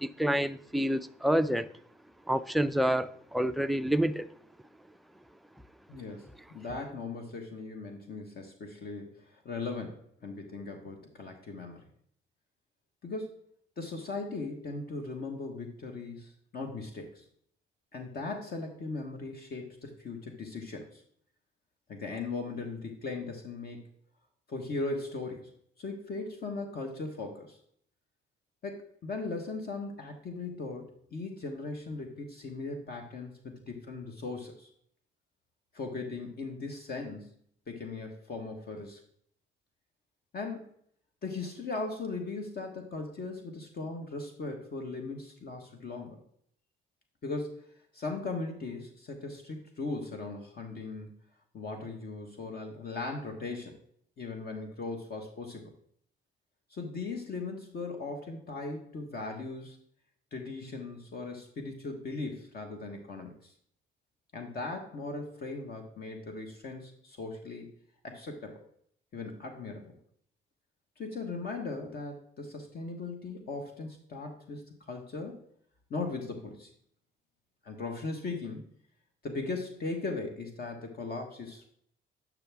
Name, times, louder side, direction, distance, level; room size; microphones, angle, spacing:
voice 1, 0.0-1.7 2.3-4.3, equal, ahead, 0.3 m, -28 dB
voice 2, 5.9-6.3 6.5-11.8 13.0-13.4 13.8-17.2 17.9-21.0 21.9-23.9 24.5-25.5 25.8-27.6 28.6-34.7 35.7-37.4 37.7-39.0 40.3-40.7 41.2-46.2 47.2-47.7 47.9-51.2 51.5-53.8 54.2-55.7 56.7-59.8 60.3-63.5 64.3-67.7 68.0-68.6 69.1-70.0 71.0-75.4 75.9-76.7 77.6-78.7 79.2-81.7, left 3 dB, 50° left, 1.2 m, -38 dB
8.9 x 6.0 x 3.4 m
cardioid pair, 90°, 20 cm